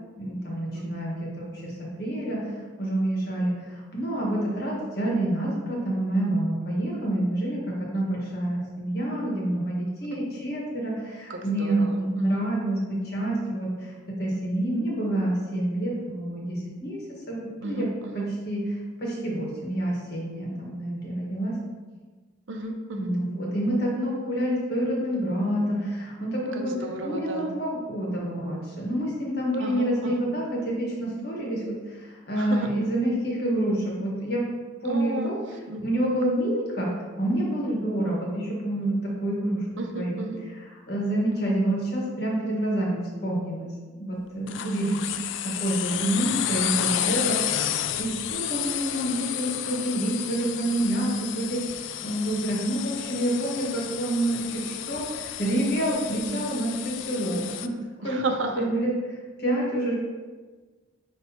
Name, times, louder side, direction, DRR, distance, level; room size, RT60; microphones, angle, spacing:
voice 1, 0.2-2.5 2.8-17.0 17.3-17.9 18.1-18.6 19.0-21.5 22.9-26.7 27.0-34.4 34.8-35.4 35.8-39.6 39.9-40.2 40.9-43.7 44.0-45.1 45.4-57.7 58.0-58.2 58.6-58.9 59.4-60.0, right 1 dB, 55° left, -3 dB, 1.6 m, -28 dB
voice 2, 11.3-12.5 17.6-18.3 22.5-23.1 26.5-27.6 29.6-30.2 32.4-32.7 34.8-35.3 35.7-35.8 39.8-40.4 44.6-45.3 56.3-56.5 58.0-58.7, right 2 dB, 80° right, 4 dB, 0.7 m, -33 dB
sound 1, 44.5-57.7, left 11 dB, 75° left, 0.3 m, -31 dB
9.7 x 3.2 x 3.0 m, 1.4 s
head